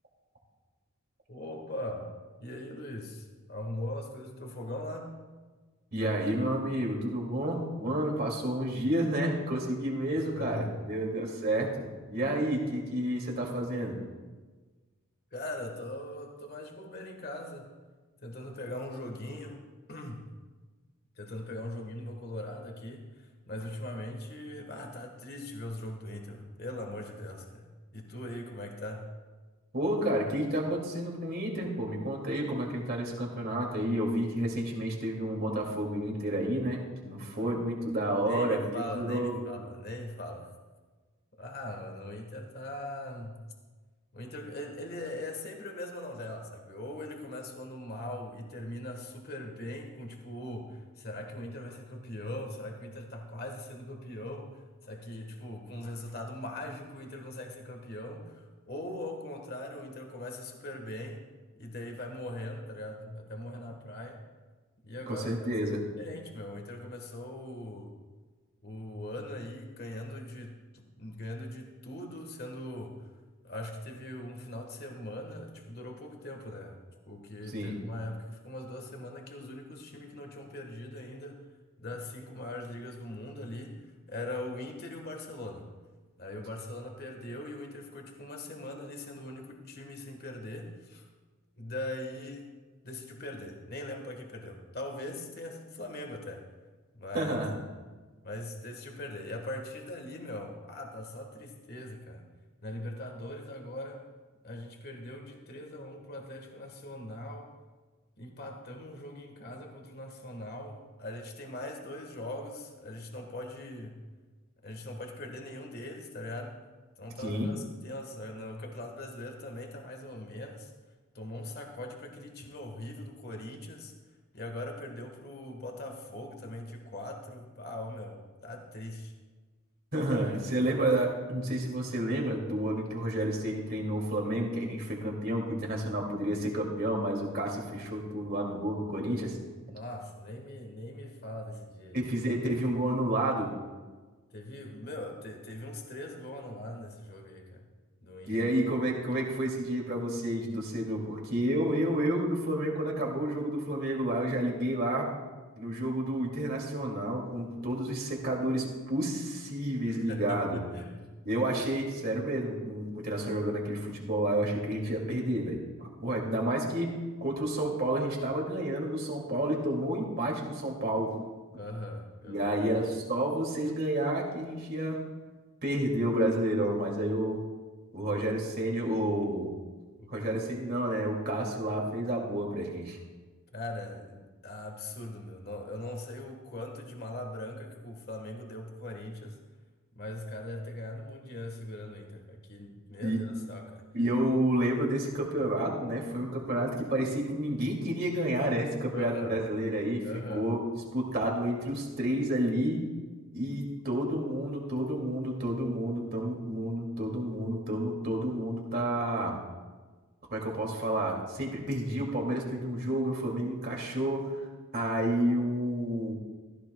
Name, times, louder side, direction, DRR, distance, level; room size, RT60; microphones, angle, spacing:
voice 1, 1.3-2.1 2.4-5.1 10.2-10.7 15.3-17.7 18.2-19.6 19.9-20.2 21.2-27.7 27.9-29.1 37.3-37.7 38.2-40.5 41.3-43.4 44.1-61.2 61.5-64.2 64.8-67.9 68.6-73.1 73.4-76.8 77.1-81.4 81.8-83.8 84.1-85.7 86.2-91.0 91.6-92.6 92.8-96.5 96.9-97.4 98.2-102.3 102.6-104.0 104.4-107.5 108.2-114.0 114.6-116.6 117.0-120.7 121.1-123.9 124.3-129.1 139.7-142.1 144.3-147.6 148.0-148.4 159.9-161.0 171.5-172.9 180.0-180.4 183.5-189.4 189.9-193.9 198.9-199.4 200.0-200.5, left 1 dB, 50° left, 3 dB, 1.5 m, -41 dB
voice 2, 5.9-14.0 29.7-38.6 38.9-39.4 65.1-65.8 77.5-77.8 97.1-97.5 117.2-117.5 129.9-139.4 141.9-143.5 148.2-155.1 155.6-160.6 161.2-166.9 167.2-171.1 172.3-175.0 175.6-177.4 177.9-179.5 180.1-183.0 193.0-193.2 193.9-200.1 200.3-200.6 200.9-202.8 203.3-209.4 210.3-214.3 214.7-216.1, right 1 dB, 45° right, -1 dB, 2.5 m, -30 dB
15.5 x 15.0 x 2.3 m, 1.3 s
head